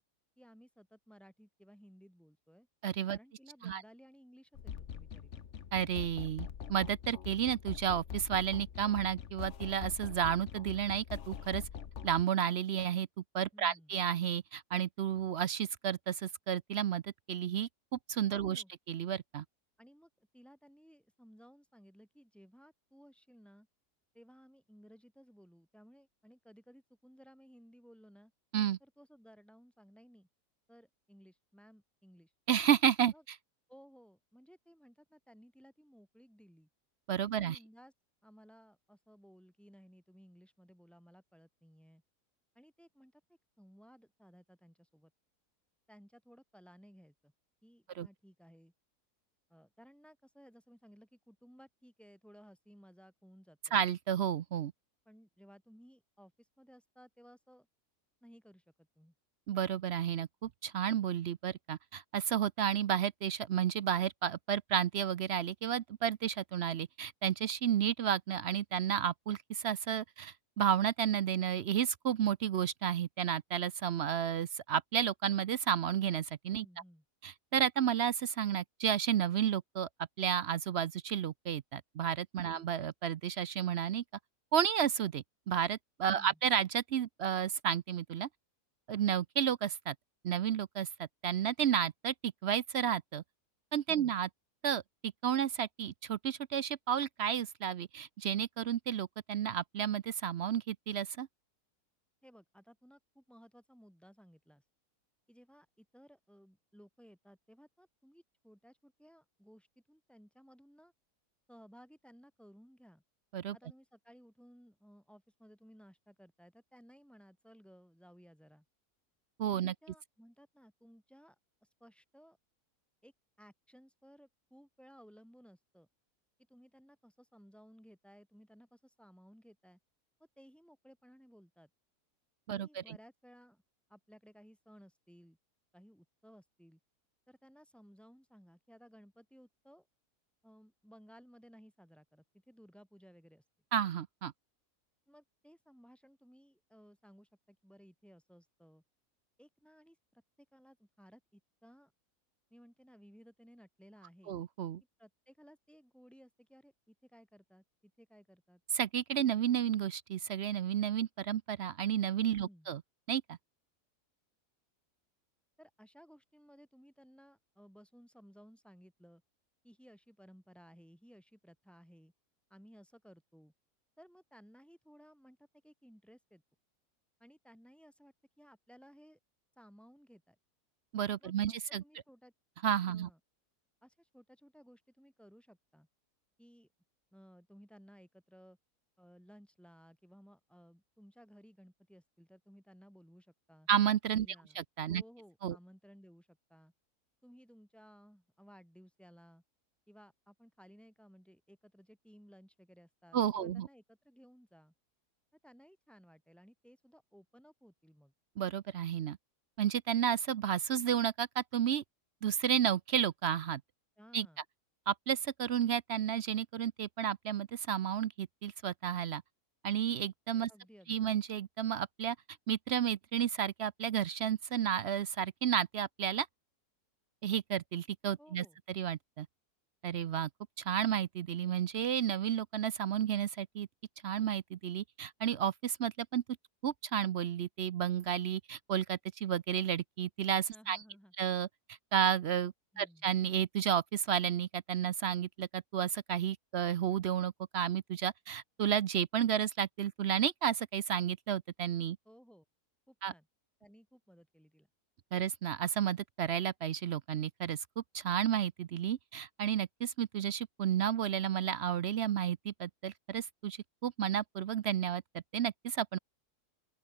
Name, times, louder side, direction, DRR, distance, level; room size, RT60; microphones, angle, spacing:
voice 1, 0.4-2.7 3.1-5.5 13.5-13.9 18.3-18.7 19.8-23.7 24.1-28.3 28.8-30.3 30.7-32.3 33.1-33.2 33.7-36.7 37.4-37.9 38.2-42.0 42.5-45.1 45.9-47.3 47.6-48.7 49.5-53.8 55.1-57.7 58.2-59.1 76.6-77.0 82.4-82.6 86.1-86.4 93.9-94.1 102.2-104.6 105.3-110.9 111.5-113.0 113.5-118.6 119.5-121.4 121.8-122.4 123.0-123.1 123.4-125.9 126.5-129.8 130.2-131.7 132.5-133.6 133.9-135.4 135.7-136.8 137.3-139.9 140.4-143.4 145.1-148.8 149.4-150.2 150.5-151.9 152.5-154.4 155.0-158.6 162.4-162.7 165.6-169.2 169.6-172.1 172.5-173.5 174.0-176.4 177.2-179.2 179.6-180.4 181.2-182.3 182.9-183.2 183.8-185.9 186.4-186.7 187.1-188.6 189.0-193.7 194.1-194.6 194.9-196.7 197.2-199.4 199.9-204.7 205.4-208.1 214.0-214.4 220.5-221.1 228.2-228.6 240.5-241.1 242.7-243.1 252.0-252.5 252.9-253.3 253.6-254.7, equal, ahead, 7.7 m, -60 dB
voice 2, 2.8-3.2 3.6-3.8 5.7-11.6 12.0-13.1 13.3-17.0 17.3-17.7 18.1-19.4 28.5-28.8 32.5-33.1 37.1-37.6 48.0-48.1 53.7-54.7 59.5-76.6 77.2-79.9 80.2-84.0 84.5-88.3 88.9-89.9 90.2-93.2 93.7-94.3 94.6-101.3 113.3-113.6 119.4-119.7 132.5-133.0 143.7-144.3 154.3-154.8 158.7-162.8 163.1-163.4 180.9-181.8 182.6-183.1 193.7-194.3 194.6-195.0 195.4-195.6 203.1-203.7 208.4-209.2 209.6-211.8 212.2-213.6 214.1-214.3 214.9-219.2 219.6-220.5 220.9-222.2 222.5-226.3 227.2-229.3 229.8-230.3 230.6-233.7 234.0-236.2 236.6-240.8 241.2-241.5 241.9-252.0 253.0-253.1 255.1-265.0 265.3-266.0, right 9 dB, 65° right, 0.6 m, -32 dB
sound 1, 4.5-12.2, left 8 dB, 50° left, 1.3 m, -44 dB
open air
omnidirectional pair, 1.6 m